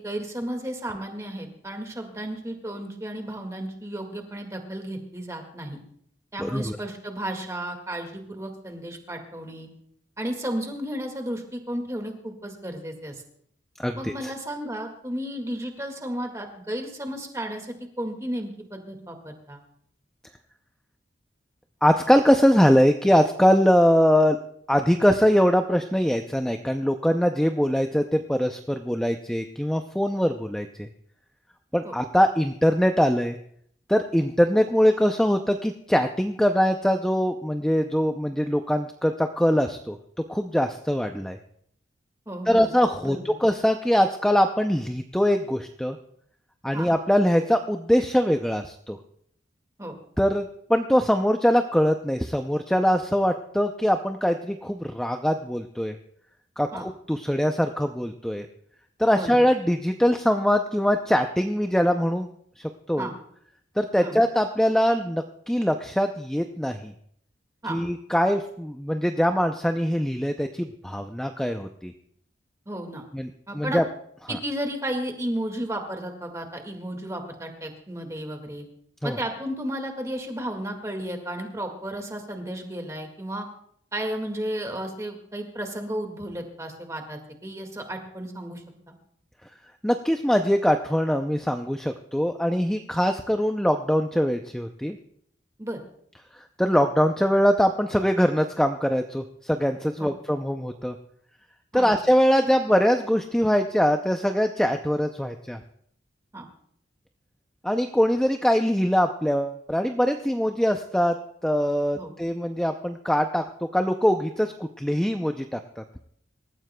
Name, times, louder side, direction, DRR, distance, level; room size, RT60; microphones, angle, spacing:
voice 1, 0.0-5.8 6.3-9.7 10.2-13.2 13.9-19.6 31.8-31.9 42.3-42.7 43.0-43.2 46.7-46.9 49.8-50.0 56.7-56.9 59.1-59.4 63.0-63.1 64.0-64.2 67.6-67.8 72.7-73.0 73.5-73.8 74.3-78.7 79.0-83.5 83.9-88.9 95.6-95.8 100.0-100.1 101.7-102.0 106.3-106.4 111.9-112.1, right 1 dB, 15° right, 4 dB, 1.8 m, -33 dB
voice 2, 6.4-6.8 13.8-14.3 21.8-24.4 24.7-30.9 31.7-33.4 33.9-40.0 40.3-41.4 42.5-46.0 46.6-49.0 50.2-56.0 56.6-58.5 59.0-62.3 62.6-63.1 63.8-66.9 67.7-71.9 73.1-73.3 73.5-73.8 74.3-74.4 79.0-79.2 89.8-95.0 96.4-101.0 101.7-105.6 107.6-111.1 111.4-113.4 113.7-115.8, equal, 5° left, 5 dB, 0.4 m, -22 dB
26.0 x 14.5 x 2.2 m, 0.68 s
head